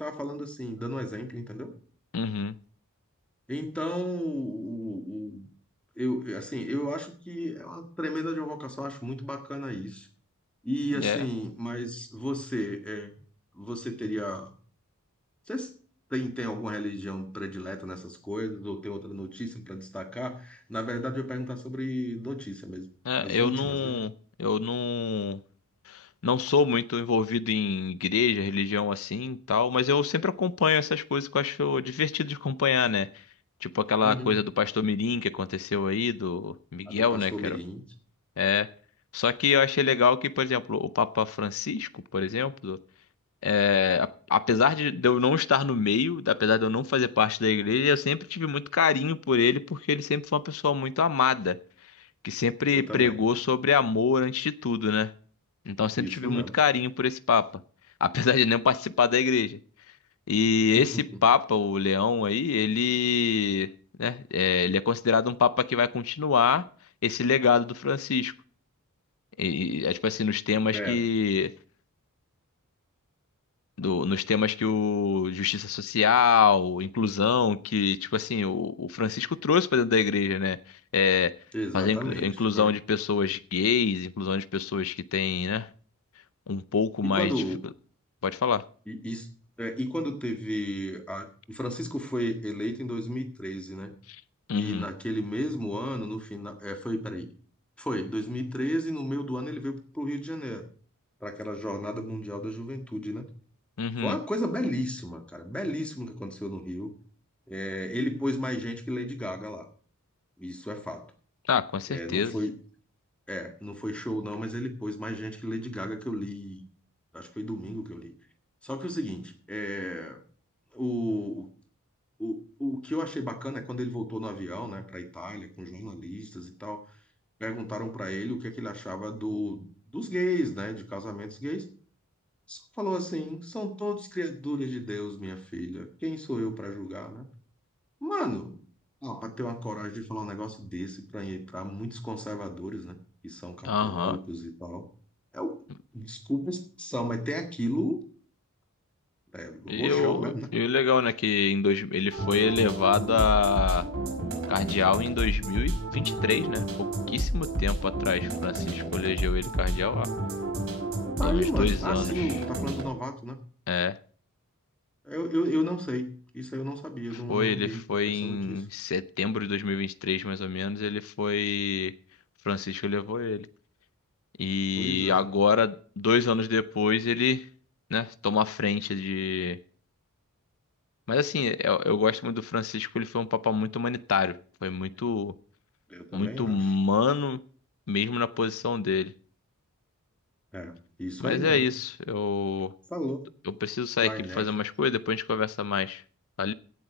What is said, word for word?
tava falando assim, dando um exemplo, entendeu? Uhum. Então, o, o- eu, assim, eu acho que é uma tremenda de uma vocação, eu acho muito bacana isso. E É. assim, mas você, é, você teria, você tem, tem alguma religião predileta nessas coisas, ou tem outra notícia para destacar? Na verdade, eu ia perguntar sobre notícia mesmo, É, as eu últimas, né? não, eu não, não sou muito envolvido em igreja, religião assim, e tal, mas eu sempre acompanho essas coisas que eu acho divertido de acompanhar, né? Tipo aquela coisa do Uhum. pastor Mirim que aconteceu aí, do A do Miguel, né? pastor Que era, Mirim. é. Só que eu achei legal que, por exemplo, o Papa Francisco, por exemplo, é, a- apesar de de eu não estar no meio, apesar de eu não fazer parte da igreja, eu sempre tive muito carinho por ele, porque ele sempre foi uma pessoa muito amada, que sempre Eu pregou também. sobre amor antes de tudo, né? Então eu sempre tive Isso muito mesmo. carinho por esse Papa, apesar de não participar da igreja. E esse Papa, o Leão aí, ele, né, é, ele é considerado um Papa que vai continuar esse legado do Francisco. E, é tipo assim, nos temas É, que do- nos temas que o justiça social, inclusão, que tipo assim, o, o Francisco trouxe para dentro da igreja, né? É, fazer inclu- exatamente. inclusão de É. pessoas gays, inclusão de pessoas que têm, né, um pouco E mais quando, dificuldade. Pode falar. e, isso- é, e quando teve. A, o Francisco foi eleito em dois mil e treze, né? E Uhum. naquele mesmo ano, no final. É, foi, peraí. Foi, dois mil e treze, no meio do ano, ele veio para o Rio de Janeiro, para aquela Jornada Mundial da Juventude, né? Foi uma Uhum. coisa belíssima, cara. Belíssimo que aconteceu no Rio. É, ele pôs mais gente que Lady Gaga lá. Isso é fato. Ah, com É, não certeza. foi, é, não foi show, não, mas ele pôs mais gente que Lady Gaga que eu li. Acho que foi domingo que eu li. Só que é o seguinte, é, o, o, o que eu achei bacana é quando ele voltou no avião, né, para Itália, com jornalistas e tal, perguntaram para ele o que é que ele achava do, dos gays, né, de casamentos gays. Só falou assim: são todos criaturas de Deus, minha filha. Quem sou eu para julgar, né? Mano, para ter uma coragem de falar um negócio desse para muitos conservadores, né, que são Aham. católicos e tal, é o, desculpa a expressão, mas tem aquilo, é, E roxão o, mesmo, né? e o legal, né, que em dois, ele foi elevado a cardeal em dois mil e vinte e três, né? Pouquíssimo tempo atrás, Francisco elegeu ele cardeal, ó. Tá Tem aí, uns mano. dois Ah, anos. sim, tá falando do novato, né? É, Eu, eu, eu não sei. Isso aí eu não sabia, eu não, foi, não ele vi foi essa em notícia. setembro de dois mil e vinte e três, mais ou menos, ele foi, Francisco levou ele. Pois E é. agora, dois anos depois, ele, né, toma a frente de... Mas assim, eu, eu gosto muito do Francisco, ele foi um papa muito humanitário, foi muito, Eu também muito acho. humano, mesmo na posição dele. É, isso Mas aí, é mano. isso, eu, Falou. eu preciso sair aqui Vai pra fazer nessa. umas coisas, depois a gente conversa mais. Vale?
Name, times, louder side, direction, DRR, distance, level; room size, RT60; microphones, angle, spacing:
voice 1, 0.0-1.7 3.5-5.5 6.0-10.1 10.6-13.2 13.5-14.5 15.5-15.7 16.1-22.9 23.2-24.0 34.0-34.3 36.9-37.8 52.7-53.2 56.0-56.6 60.7-61.2 70.7-71.0 81.5-82.7 87.0-87.6 88.9-89.3 89.6-93.9 94.5-97.3 97.8-100.7 101.2-103.2 104.0-106.9 107.5-109.7 110.4-111.1 111.9-112.6 113.3-116.6 117.1-118.1 118.6-120.2 120.7-121.5 122.2-126.8 127.4-129.7 129.9-131.7 132.5-137.2 138.0-138.6 139.0-143.0 143.2-144.8 145.3-145.6 145.9-148.0 149.3-150.5 161.2-163.4 165.0-168.7 174.8-175.3 185.9-186.8 190.5-191.6 192.9-193.2 194.0-194.5, equal, 5° left, 5 dB, 1.7 m, -33 dB
voice 2, 2.1-2.6 11.0-11.2 23.1-24.1 24.4-25.4 25.9-33.1 33.6-37.6 38.4-38.7 39.1-42.8 43.4-51.6 52.2-55.1 55.7-57.5 58.0-59.6 60.3-63.7 64.0-66.6 67.0-68.3 69.4-71.5 73.8-80.6 80.9-81.3 81.7-85.7 86.5-87.3 88.2-88.6 94.5-94.8 103.8-104.2 111.5-112.4 143.6-144.2 149.7-150.2 150.5-153.9 154.5-156.7 157.1-160.1 161.2-162.3 163.7-164.0 167.3-171.9 172.5-173.5 174.4-177.4 177.9-179.6 181.1-184.4 184.6-185.3 186.1-187.4 187.9-189.1 191.2-192.7 193.6-196.0 196.4-196.5, left 6 dB, 65° left, 17 dB, 0.5 m, -25 dB
sound 1, 152.1-162.8, right 1 dB, 65° right, 5.4 m, -30 dB
17.0 x 7.8 x 4.9 m, 0.44 s
head